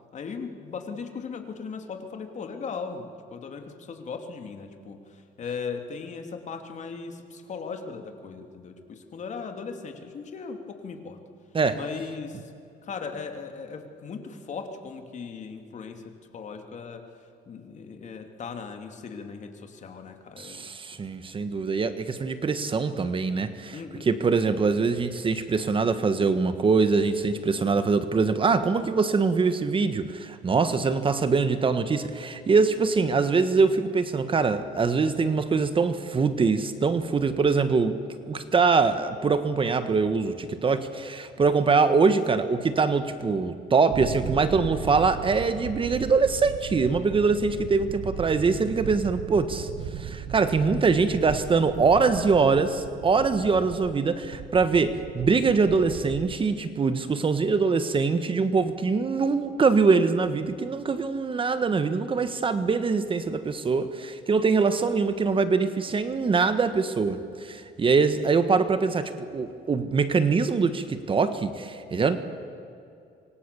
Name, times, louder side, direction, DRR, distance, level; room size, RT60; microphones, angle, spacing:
voice 1, 0.1-11.2 11.7-12.5 12.8-17.0 17.4-20.7 23.7-24.1, left 5 dB, 45° left, 5 dB, 3.1 m, -38 dB
voice 2, 20.4-38.0 38.3-49.7 50.0-72.2, right 4 dB, 30° right, 11 dB, 1.5 m, -23 dB
sound 1, 43.9-56.3, right 9 dB, 60° right, 1.2 m, -37 dB
26.5 x 24.0 x 7.1 m, 2.5 s
cardioid pair, 110°, 17 cm